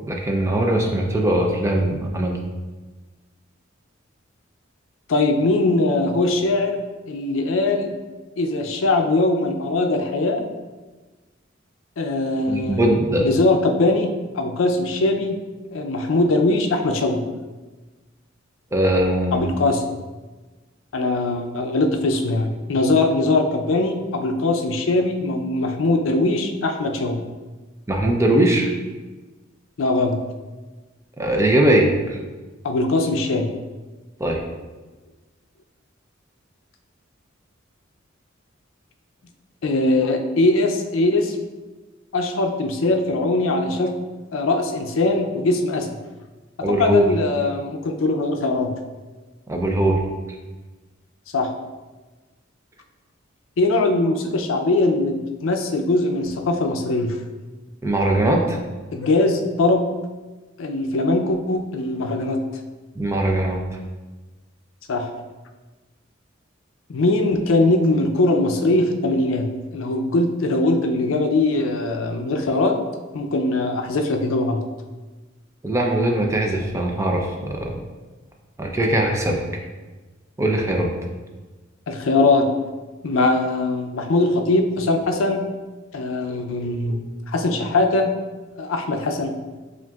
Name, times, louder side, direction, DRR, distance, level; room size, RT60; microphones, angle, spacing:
voice 1, 0.1-2.4 12.5-13.2 18.7-19.4 27.9-28.7 31.2-32.2 34.2-34.4 46.6-47.0 49.5-50.0 57.8-58.6 63.0-63.6 75.6-77.8 78.6-79.4 80.4-80.9, right 1 dB, 15° right, 1 dB, 0.4 m, -20 dB
voice 2, 5.1-6.8 7.1-7.9 8.4-10.4 12.0-12.9 13.2-15.4 15.7-17.2 19.3-19.9 20.9-27.2 29.8-30.2 32.6-33.5 39.6-41.4 42.1-44.0 44.3-46.0 46.7-48.7 51.3-51.5 53.6-57.2 58.9-59.8 60.6-62.4 64.9-65.1 66.9-72.7 73.1-74.6 81.9-82.5 83.0-85.5 85.9-87.0 87.3-88.1 88.6-89.4, left 2 dB, 85° left, 4 dB, 0.5 m, -21 dB
7.1 x 2.5 x 2.3 m, 1.2 s
head